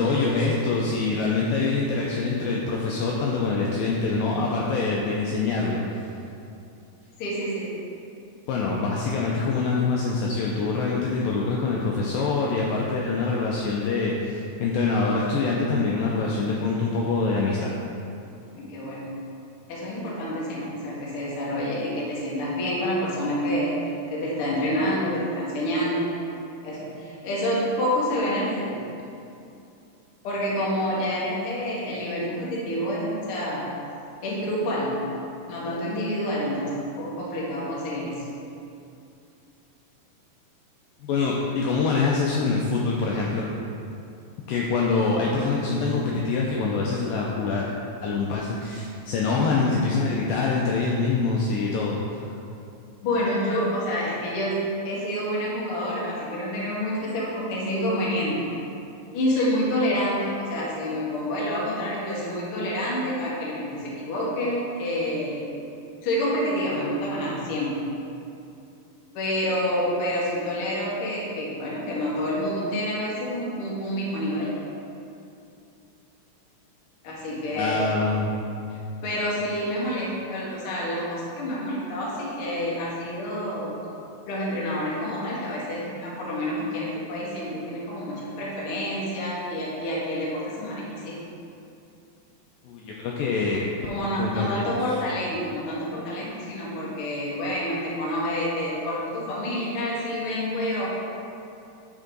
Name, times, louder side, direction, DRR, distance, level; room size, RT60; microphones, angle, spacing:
voice 1, 0.0-6.0 8.5-17.7 41.0-43.4 44.5-47.7 48.0-52.2 77.5-78.3 92.6-93.7 94.2-95.0, left 4 dB, 85° left, -3 dB, 2.0 m, -25 dB
voice 2, 7.2-7.7 18.5-19.1 19.7-23.8 24.1-26.1 26.6-28.8 30.2-33.7 34.2-35.0 35.5-38.2 53.0-54.6 54.8-58.5 59.1-65.4 66.0-67.8 69.1-74.5 77.0-77.8 78.7-83.7 84.3-91.2 93.8-100.9, equal, 65° left, -6 dB, 1.4 m, -28 dB
9.8 x 3.6 x 3.9 m, 2.6 s
omnidirectional pair, 4.4 m